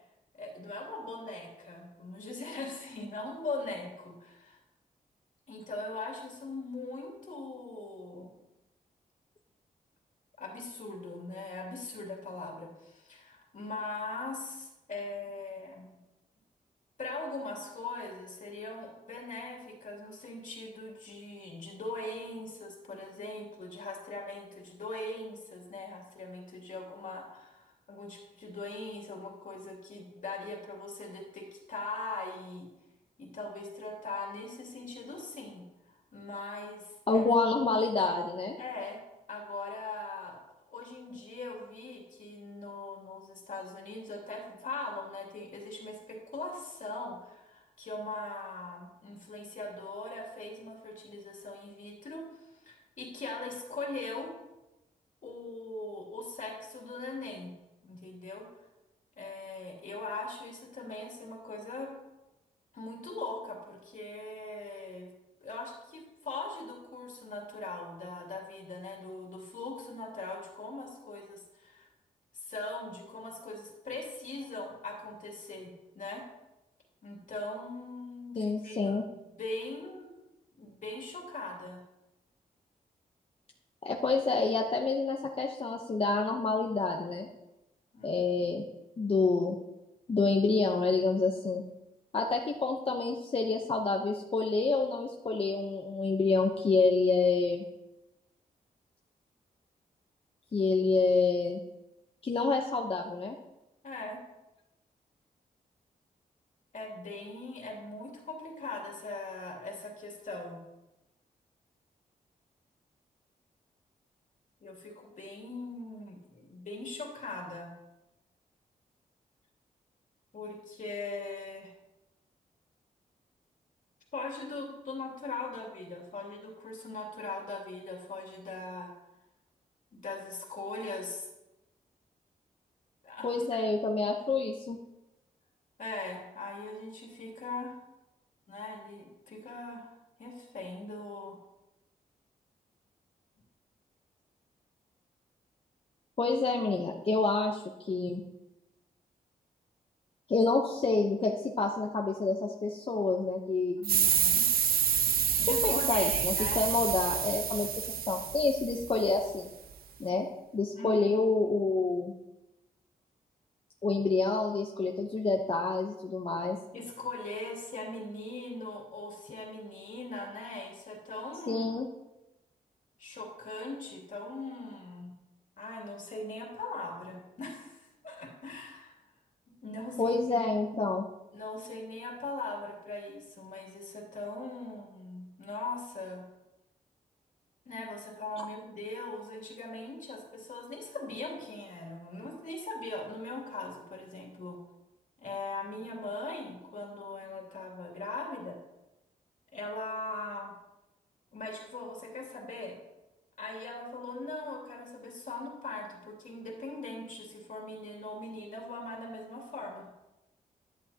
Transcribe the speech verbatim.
é, não é uma boneca, vamos dizer assim, não é um boneco. Então eu acho isso muito absurdo, né? É absurda a palavra. Mas é, para algumas coisas seriam benéficas no sentido de, de doenças, por exemplo, de rastreamento de doenças, né? Rastreamento de alguma, algum tipo de doença, alguma coisa que daria para você detectar e, e talvez tratar nesse sentido, sim. Mas Alguma anormalidade, né? é, agora, hoje em dia eu vi que no- nos Estados Unidos até falam, né? Tem- existe uma especulação que uma influenciadora fez uma fertilização in vitro e que ela escolheu o, o sexo do neném, entendeu? É, eu acho isso também assim uma coisa muito louca, porque eu acho que foge do curso natural da, da vida, né? Do, do fluxo natural de como as coisas são, de como as coisas precisam acontecer, né? Então, Sim, fiquei sim. bem, bem chocada. É, pois é, e até mesmo nessa questão assim da anormalidade, né? Do, do embrião, né, digamos assim. Até que ponto também seria saudável escolher ou não escolher um, um embrião que ele é que ele é que não é saudável, né? É, é bem, é muito complicada essa, essa questão. Eu fico bem, bem chocada, porque foge do, do natural da vida, foge do curso natural da vida, foge da, das escolhas. Pois é, eu também acho isso. É, aí a gente fica, né, ele fica refém do. Pois é, menina, eu acho que eu não sei o que é que se passa na cabeça dessas pessoas, né, que que pensa isso, né, que quer mudar é, essa modificação. Isso de escolher assim, né, de escolher o, o, o embrião, de escolher todos os detalhes e tudo mais. Escolher se é menino ou se é menina, né? Isso é tão Sim, chocante, tão. Ai, não sei nem a palavra. Não sei, pois é, então. não sei nem a palavra para isso, mas isso é tão. Nossa, né? Você fala, meu Deus, antigamente as pessoas nem sabiam quem eram, não- nem sabiam. No meu caso, por exemplo, é, a minha mãe, quando ela estava grávida, ela. O médico falou: Você quer saber? Aí ela falou: Não, eu quero saber só no parto, porque independente se for menino ou menina, eu vou amar da mesma forma.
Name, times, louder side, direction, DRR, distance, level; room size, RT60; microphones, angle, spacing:
voice 1, 0.3-4.6 5.5-8.3 10.4-16.0 17.0-32.7 33.2-37.2 38.6-39.0 39.3-40.4 40.7-54.3 55.2-57.5 57.8-58.7 59.2-61.9 62.7-65.1 65.4-71.9 72.3-75.7 75.9-76.2 77.0-78.8 79.1-80.2 80.6-81.8 87.9-88.5 103.8-104.2 106.7-110.6 114.6-117.7 120.3-121.7 124.1-128.9 129.9-131.3 133.0-133.3 135.8-137.8 138.5-139.9 140.2-141.4 153.8-154.5 155.4-156.7 160.8-161.1 166.7-171.7 173.0-175.1 175.6-179.1 179.6-180.2 181.3-186.2 187.6-194.6 195.2-198.6 199.5-200.5 201.3-202.8 203.4-209.9, left 2 dB, 60° left, -1 dB, 2.7 m, -41 dB
voice 2, 37.1-38.6 78.3-79.0 83.8-87.3 88.0-88.6 89.0-89.6 90.1-91.6 92.1-97.6 100.5-101.6 102.2-103.4 133.2-134.8 146.2-148.2 150.3-153.8 155.6-159.5 160.0-160.3 160.5-162.1 163.8-166.6 171.5-171.9 180.0-181.1, left 3 dB, 40° left, 1 dB, 0.9 m, -28 dB
sound 1, 153.8-159.1, right 8 dB, 85° right, 0.7 m, -28 dB
11.0 x 11.0 x 2.9 m, 0.97 s
wide cardioid pair, 100°, 15 cm